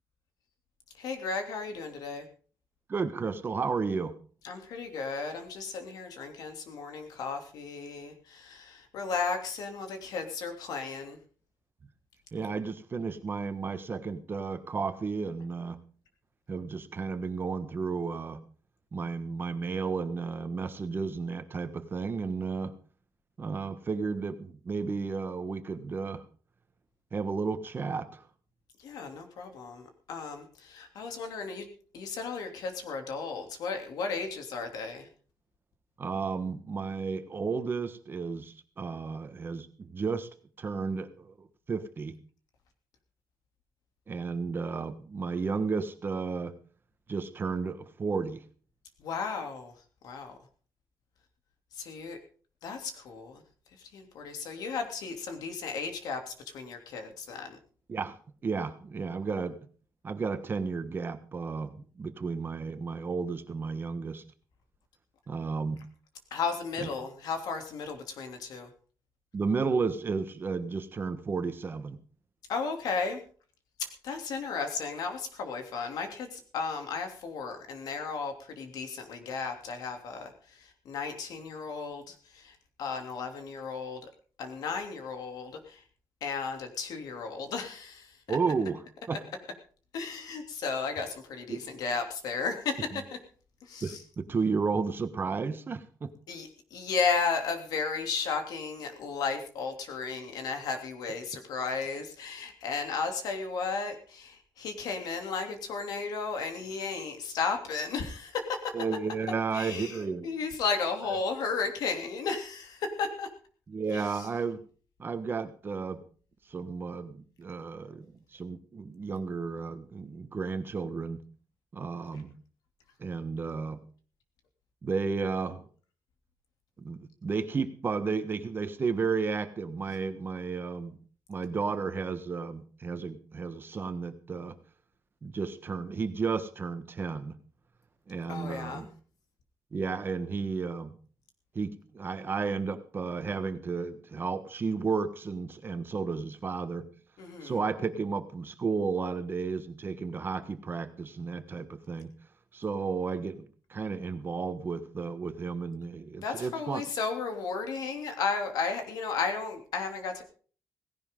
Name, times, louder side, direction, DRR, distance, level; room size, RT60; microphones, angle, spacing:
voice 1, 0.9-2.3 4.4-11.2 28.8-31.7 31.9-35.1 49.0-49.7 50.0-50.4 51.7-52.2 52.6-53.4 53.7-57.6 66.3-68.7 72.5-73.2 73.8-84.1 84.4-85.8 86.2-88.4 89.9-92.8 93.1-93.2 93.6-94.0 96.3-108.7 109.5-113.3 113.9-114.3 122.1-122.2 138.3-138.9 147.2-147.6 156.2-160.2, left 5 dB, 85° left, 5 dB, 3.0 m, -34 dB
voice 2, 2.9-4.2 12.3-15.8 16.5-18.4 18.9-22.8 23.4-26.2 27.1-28.2 36.0-40.3 40.6-42.2 44.1-46.5 47.1-48.4 57.9-59.7 60.0-64.2 65.3-65.8 66.8-66.9 69.3-72.0 88.3-88.8 89.1-89.2 91.5-91.6 93.8-96.2 108.7-110.3 113.7-114.6 115.0-116.0 116.5-121.2 121.7-122.4 123.0-123.8 124.8-125.7 126.8-131.0 131.3-134.6 135.2-137.4 138.1-138.9 139.7-141.0 141.5-146.9 147.4-152.1 152.5-156.8, right 5 dB, 35° right, 10 dB, 1.4 m, -33 dB
17.5 x 16.5 x 3.8 m, 0.43 s
cardioid pair, 135°, 7 cm